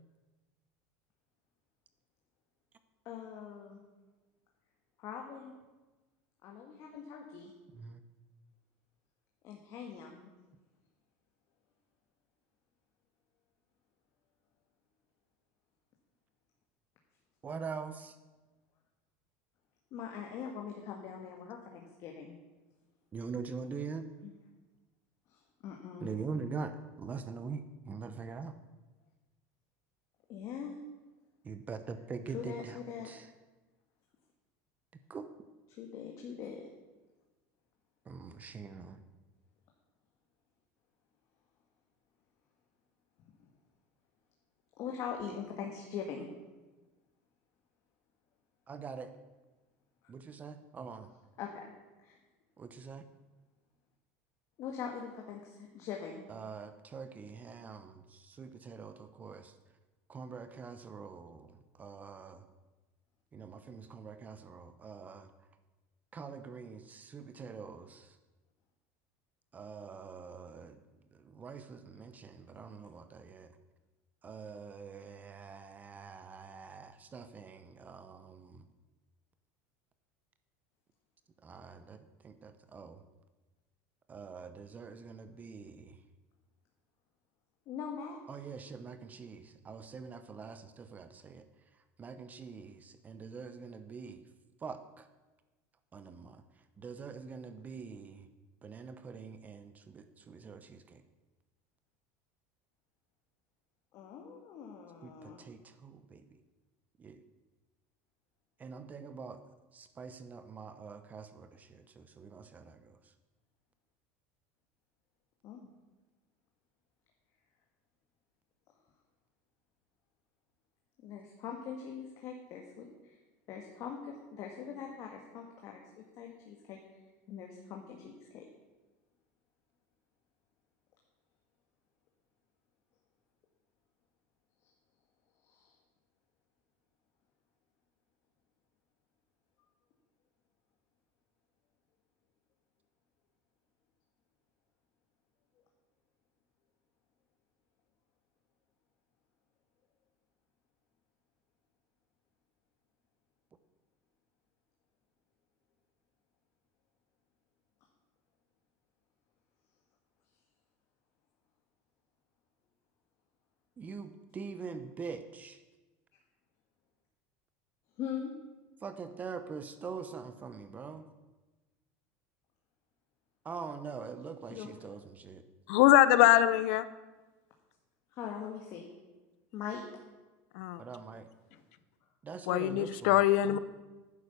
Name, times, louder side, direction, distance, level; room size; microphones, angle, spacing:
voice 1, 3.0-3.8 5.0-5.5 6.4-7.5 9.4-10.3 19.9-22.4 24.2-24.3 25.3-26.1 30.3-30.8 32.3-33.1 35.7-36.7 44.8-46.3 51.4-51.7 52.0-52.2 54.6-56.3 87.7-88.2 103.9-105.4 115.4-115.7 121.0-123.1 123.5-126.8 127.3-128.4 135.4-135.8 168.0-168.3 174.5-174.7 178.1-178.9 179.5-179.8 181.5-181.6, left 7 dB, 50° left, 1.8 m, -42 dB
voice 2, 17.4-18.2 23.1-24.1 26.0-28.6 31.4-33.3 35.1-35.5 38.1-39.0 48.7-49.1 50.1-51.1 52.6-53.1 56.3-59.5 60.1-62.4 63.3-65.3 66.1-68.2 69.5-70.8 71.1-73.5 74.2-78.7 81.4-83.0 84.1-86.0 88.3-91.5 92.0-94.2 94.6-95.1 95.9-96.4 96.8-98.3 98.6-101.0 105.0-106.3 107.0-107.2 108.6-109.4 109.7-113.0 163.8-165.6 168.8-171.1 173.4-175.4 180.8-181.3 182.2-183.6, right 5 dB, 25° right, 0.8 m, -44 dB
voice 3, 175.7-176.8 180.5-180.8 182.5-183.6, left 14 dB, 75° left, 0.7 m, -23 dB
10.5 x 9.6 x 6.9 m
supercardioid pair, 135°, 7 cm